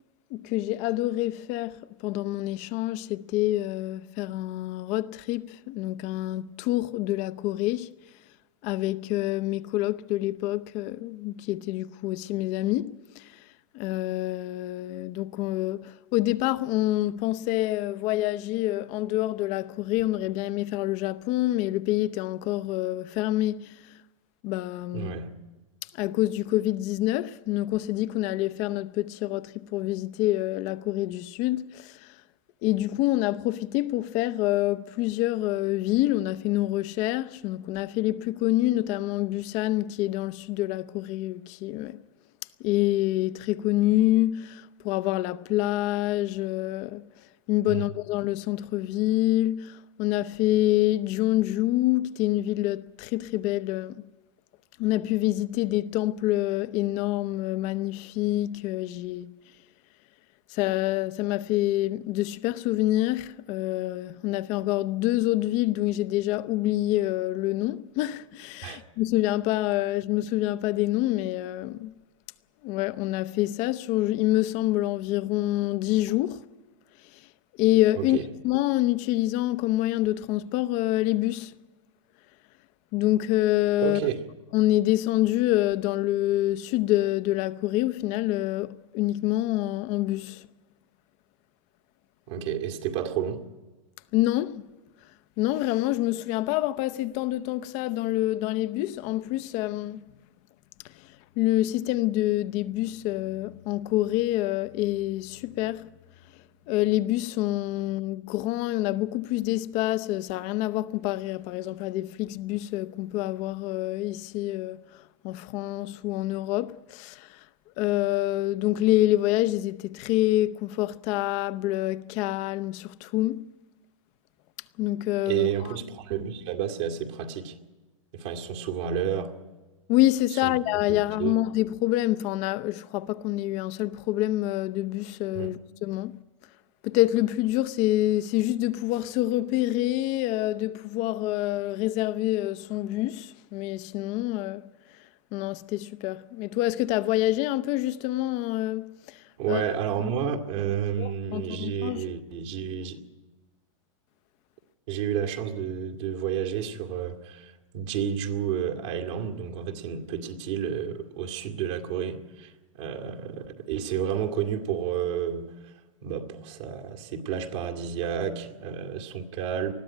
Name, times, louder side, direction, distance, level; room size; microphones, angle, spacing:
voice 1, 0.3-7.9 8.6-13.4 13.7-23.9 24.4-25.1 25.9-32.2 32.6-42.0 42.6-47.1 47.5-54.0 54.8-59.3 60.5-71.9 72.6-76.5 77.1-77.2 77.6-78.2 78.4-81.6 82.9-84.0 84.5-90.5 94.1-94.7 95.4-100.1 100.9-105.9 106.7-117.5 117.8-123.5 124.8-125.5 129.9-136.2 136.8-144.7 145.3-150.1 151.0-152.0, left 16 dB, 45° left, 0.7 m, -27 dB
voice 2, 24.9-25.3 47.7-47.8 68.6-68.8 78.0-78.3 83.8-84.2 92.3-93.4 125.3-127.5 128.1-129.3 130.4-131.3 135.3-135.5 149.4-153.0 154.9-165.5 166.0-169.7, right 8 dB, 60° right, 2.3 m, -31 dB
20.5 x 13.5 x 10.0 m
hypercardioid pair, 115°, 17 cm